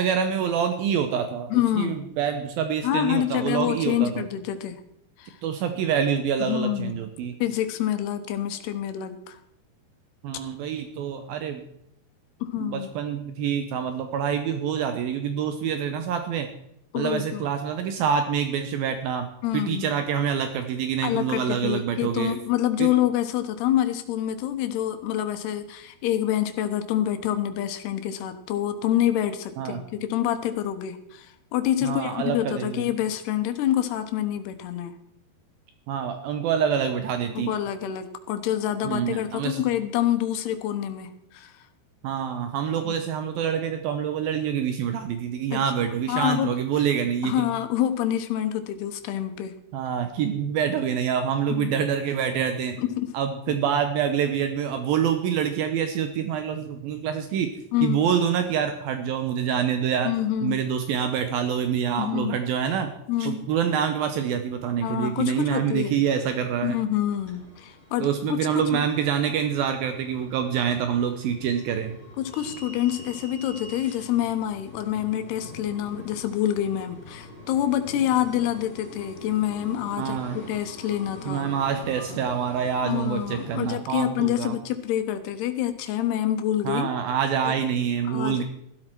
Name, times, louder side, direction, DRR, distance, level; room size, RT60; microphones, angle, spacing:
voice 1, 0.0-4.2 5.4-7.3 10.2-11.6 12.6-16.5 16.9-19.3 19.5-22.4 22.8-22.9 29.6-29.8 31.8-32.9 35.9-37.5 38.8-39.6 42.0-47.5 49.7-52.8 53.1-57.5 57.8-60.1 60.4-62.9 63.2-66.8 68.0-71.9 80.0-80.4 81.3-84.5 86.6-88.4, right 8 dB, 75° right, 7 dB, 2.4 m, -26 dB
voice 2, 1.5-2.0 2.8-4.8 5.2-5.4 6.4-7.0 7.4-9.4 12.4-12.9 16.9-17.5 19.4-20.0 21.0-34.9 37.3-41.5 42.8-43.0 45.5-45.6 46.1-46.5 47.2-49.5 51.5-51.9 52.8-53.1 53.5-53.6 57.7-58.0 60.0-60.6 61.9-62.4 63.1-63.4 64.8-66.0 66.6-68.8 72.2-81.5 82.9-86.9 87.5-87.6 88.1-88.4, left 11 dB, 80° left, 9 dB, 3.0 m, -27 dB
sound 1, 67.1-83.6, left 2 dB, 20° left, 6.8 m, -44 dB
13.5 x 12.0 x 4.5 m, 0.77 s
omnidirectional pair, 4.7 m